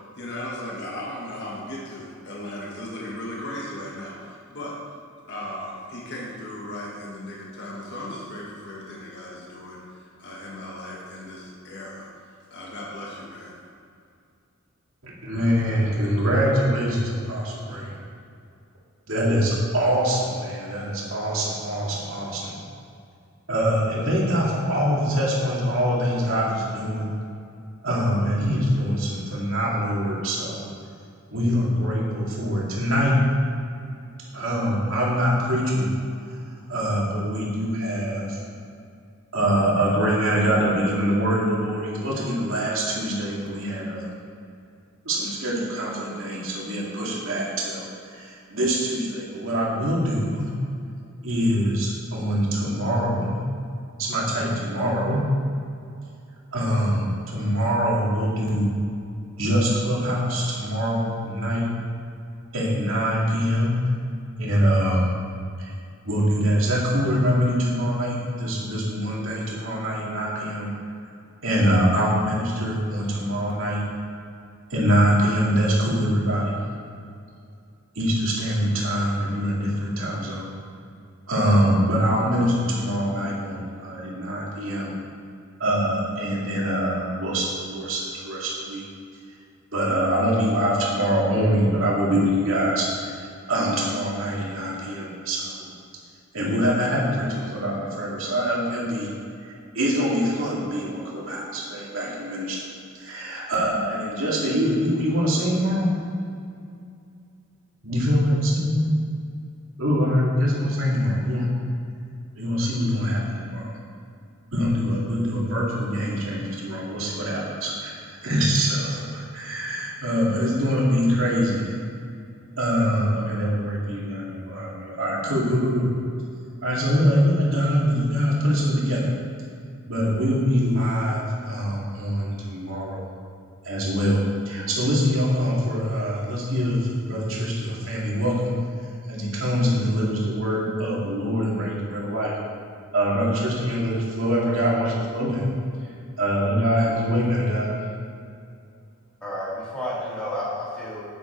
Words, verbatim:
You know, and I was like, I don't know how I'm gonna get to Atlanta because it's looking really crazy right now. But uh, he came through right in the nick of time. So I'm just grateful for everything that God is doing uh, in my life in this era. Uh, God bless you, man. Man, congratulations, Apostle Ray. That is awesome, man. That is awesome, awesome, awesome. Uh, and thank God for all the testimonies, all the things God is doing. Um, and He is doing some phenomenal work. So we are grateful for it. Tonight, um, I'm not preaching, uh, but we do have uh, a great man of God that will be giving the word of the Lord. He was supposed to give it last Tuesday, but we had uh, some schedule conflict days, so we had to push it back till this Tuesday. But what I will do is on tomorrow, somebody type tomorrow, um, tomorrow we'll do Just Clubhouse tomorrow night at nine p.m. And um, we'll do that. Is that cool? Everybody, we do tomorrow night. This this one thing tomorrow night at nine p.m. And uh, I'll minister on tomorrow night at nine p.m. That's cool, everybody. Eastern Standard Time, and we're in a different time zone. Um, but I'll minister tomorrow night on uh, at nine p.m. Uh, and then uh, we'll see what the Lord says the rest of the week. But uh, I won't be live tomorrow morning, but I will be with you guys um, tomorrow night at nine p.m. So, and we'll have I haven't preached on Clubhouse forever, so it'll be it's gonna be fun being on Clubhouse, being back in ministry. Uh, and then Justin, you you, you want to sing tomorrow? You feel like singing? Oh, all right, just gonna sing tomorrow. Yeah, we're gonna see what's gonna happen tomorrow. We're gonna do a we'll do a virtual game change tomorrow. We'll see what happens. so, uh, but it's gonna be crazy. Uh, okay, that will work for you guys. All right, cool, cool, cool. All right, so we're like, God, God put us together. But we'll be live um, on tomorrow as well. So listen, y'all, um, for uh, let's give Brother Tristan a family welcome as he comes and delivers the word of the Lord and brings the bread of life. Uh, Brother Tristan, you know, flow wherever God wants you to flow in. Uh, let God have his way, man of God.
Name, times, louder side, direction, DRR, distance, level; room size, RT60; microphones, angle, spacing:
voice 1, 0.0-4.7 5.3-13.6, left 1 dB, 55° left, -3 dB, 1.5 m, -36 dB
voice 2, 15.0-18.0 19.1-22.6 23.5-27.1 27.8-30.6 31.3-33.2 34.3-35.9 36.7-38.4 39.3-44.1 45.0-50.5 51.2-53.4 54.0-55.3 56.5-58.7 59.4-61.7 62.5-63.8 64.4-65.1 65.6-65.7 66.0-70.7 71.4-73.8 74.7-76.6 78.0-80.5 81.3-84.9 85.6-88.9 89.7-93.2 93.5-95.7 96.3-99.1 99.7-102.6 102.9-105.9 107.8-108.9 109.8-111.5 112.4-113.7 114.5-121.7 122.6-125.9 126.6-129.1 129.9-133.0 133.6-134.2 134.4-138.5 139.1-142.3 142.9-145.4 146.2-147.7, equal, 70° right, -4 dB, 2.4 m, -24 dB
voice 3, 149.2-151.0, left 1 dB, 5° left, -8 dB, 2.6 m, -30 dB
9.1 x 7.8 x 4.6 m, 2.4 s
head